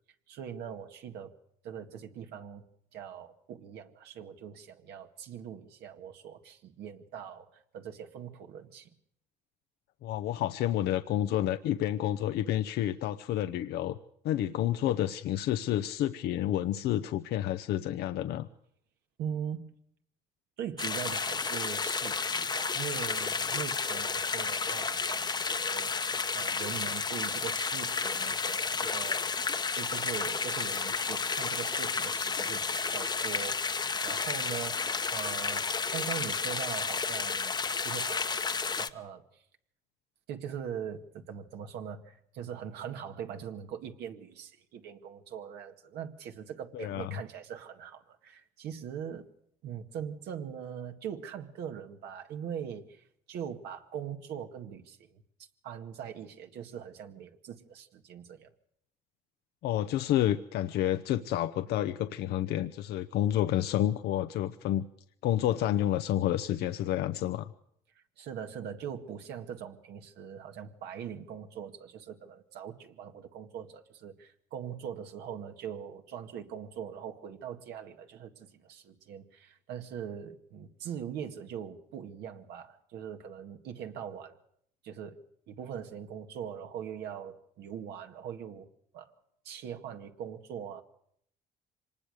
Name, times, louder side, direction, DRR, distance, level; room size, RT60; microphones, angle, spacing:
voice 1, 0.3-1.3 1.6-2.7 2.9-8.9 19.2-19.7 20.6-37.6 37.8-38.5 38.8-39.4 40.3-49.3 49.6-55.2 55.6-58.5 67.9-84.4 84.8-88.7 88.9-89.1 89.4-90.8, right 8 dB, 75° right, 5 dB, 1.9 m, -41 dB
voice 2, 10.0-14.0 14.2-18.5 46.7-47.1 59.6-64.9 65.2-67.5, left 12 dB, 75° left, 9 dB, 0.8 m, -29 dB
sound 1, 20.8-38.9, left 5 dB, 25° left, 0.9 m, -32 dB
25.0 x 19.5 x 6.6 m, 0.70 s
cardioid pair, 110°, 17 cm